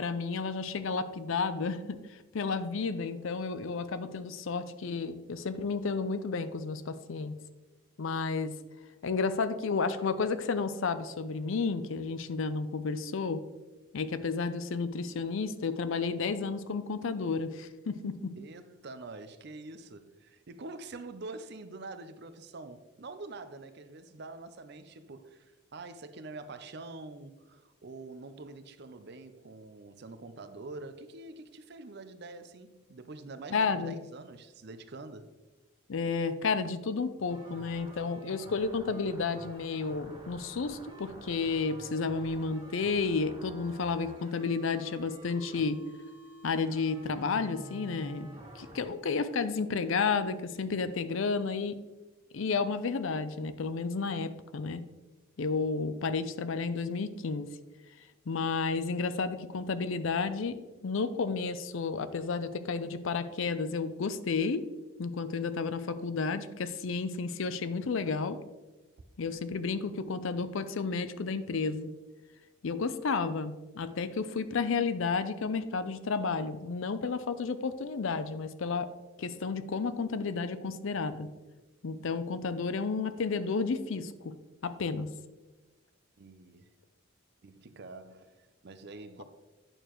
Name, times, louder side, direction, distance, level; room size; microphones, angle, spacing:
voice 1, 0.0-2.0 2.3-7.3 8.0-8.5 9.0-13.4 13.9-18.3 33.5-34.0 35.9-45.8 46.4-48.3 48.5-51.7 52.3-54.8 55.4-57.5 58.3-60.6 60.8-64.7 65.0-68.4 69.2-71.9 72.6-78.9 79.2-81.3 81.8-84.3 84.6-85.1, left 4 dB, 65° left, 0.5 m, -32 dB
voice 2, 18.4-35.3 86.2-86.7 87.4-89.2, right 3 dB, 50° right, 0.5 m, -46 dB
homemade waveshaper test, 37.3-48.8, equal, 25° right, 2.2 m, -48 dB
8.9 x 6.7 x 3.0 m
head